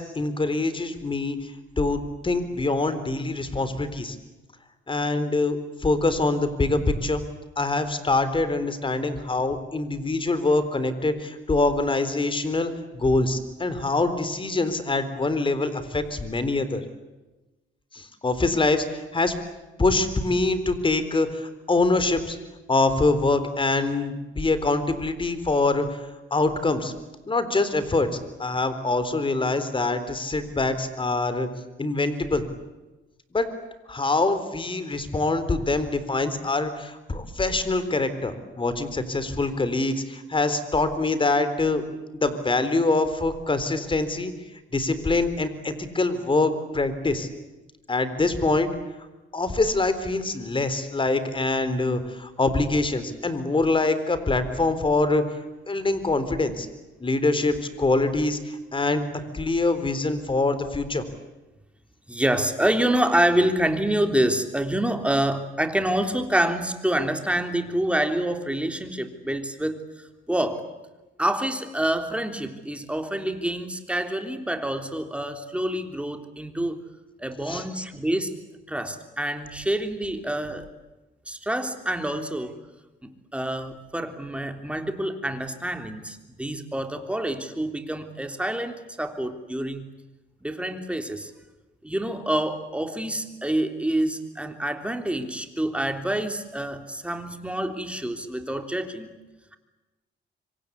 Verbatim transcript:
encouraged me to think beyond daily responsibilities and uh, focus on the bigger picture. I have started understanding how individual work connected to organizational goals and how decisions at one level affects many other. Office life has pushed me to take uh, ownerships of uh, work and be accountability for outcomes, not just efforts. I have also realized that setbacks are inventable, but how we respond to them defines our professional character. Watching successful colleagues has taught me that uh, the value of uh, consistency, discipline, and ethical work practice. At this point, office life feels less like an uh, obligations and more like a platform for uh, building confidence, leadership's qualities, and a clear vision for the future. Yes, uh, you know, I will continue this. Uh, you know, uh, I can also comes to understand the true value of relationship built with work. Office uh, friendship is often gained casually, but also uh, slowly growth into a bonds-based trust and sharing the uh, stress and also uh, for m- multiple understandings. These are the college who become a silent support during different phases. You know, uh, office uh, is an advantage to advise uh, some small issues without judging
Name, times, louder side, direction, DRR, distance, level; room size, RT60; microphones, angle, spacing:
voice 1, 0.0-4.2 4.9-7.2 7.6-16.8 17.9-19.3 19.8-22.4 22.7-26.0 26.3-26.9 27.3-31.5 31.8-32.5 33.3-33.5 33.9-41.8 42.1-44.3 44.7-47.3 47.9-48.7 49.3-55.2 55.7-56.7 57.0-59.0 59.3-61.0 77.5-77.6, left 3 dB, 25° left, 12 dB, 3.9 m, -24 dB
voice 2, 62.1-69.8 70.3-70.7 71.2-76.9 77.2-78.4 78.7-80.7 81.3-82.7 83.0-89.9 90.4-91.3 91.8-99.1, right 1 dB, 5° right, 6 dB, 3.4 m, -27 dB
26.0 x 25.5 x 8.3 m, 1.1 s
cardioid pair, 90°, 20 cm